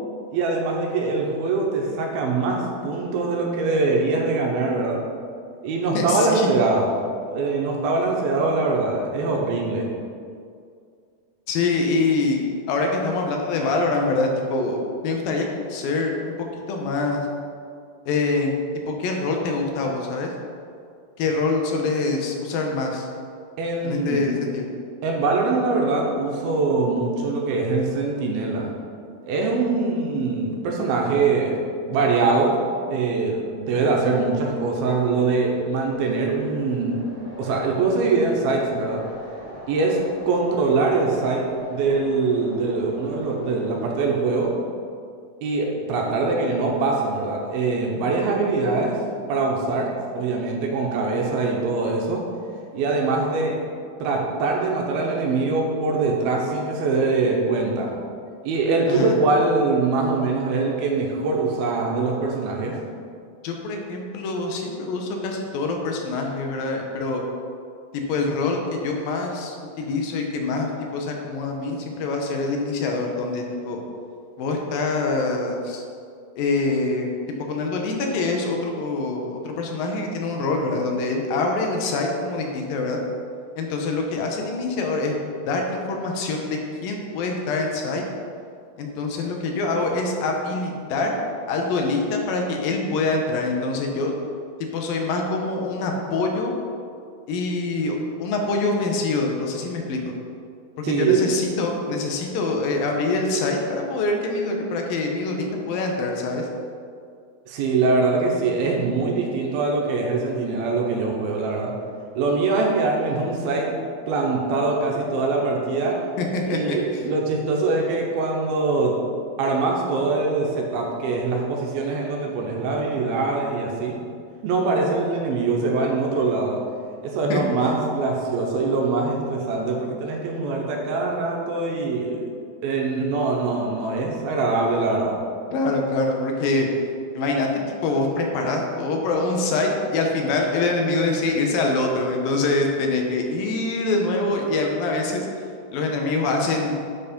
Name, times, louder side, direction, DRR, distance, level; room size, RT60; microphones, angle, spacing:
voice 1, 0.3-5.0 5.6-7.0 7.3-9.9 23.6-24.3 25.0-28.7 29.2-31.6 31.9-32.6 32.9-37.0 37.4-39.0 39.7-40.0 40.3-44.5 45.4-49.0 49.3-52.2 52.7-53.6 54.0-57.9 58.4-62.8 100.8-101.2 107.5-111.7 112.2-113.7 114.1-116.0 116.5-118.9 119.4-124.0 124.4-126.6 127.0-132.2 132.6-135.2, right 3 dB, 80° right, -1 dB, 2.7 m, -23 dB
voice 2, 5.9-6.5 11.5-17.2 18.1-18.5 18.9-20.3 21.2-23.1 23.8-24.7 58.9-59.1 63.4-67.2 67.9-73.8 74.4-75.8 76.4-77.1 77.4-83.0 83.6-85.2 85.5-88.0 88.8-91.1 91.5-94.1 94.7-96.5 97.3-100.1 100.9-106.5 116.2-117.1 127.3-127.4 135.5-136.7 137.1-145.3 145.7-146.7, left 3 dB, 75° left, 2 dB, 2.6 m, -25 dB
sound 1, 34.3-43.8, equal, 20° right, 1.5 m, -41 dB
9.3 x 4.8 x 5.1 m, 2.3 s
omnidirectional pair, 4.3 m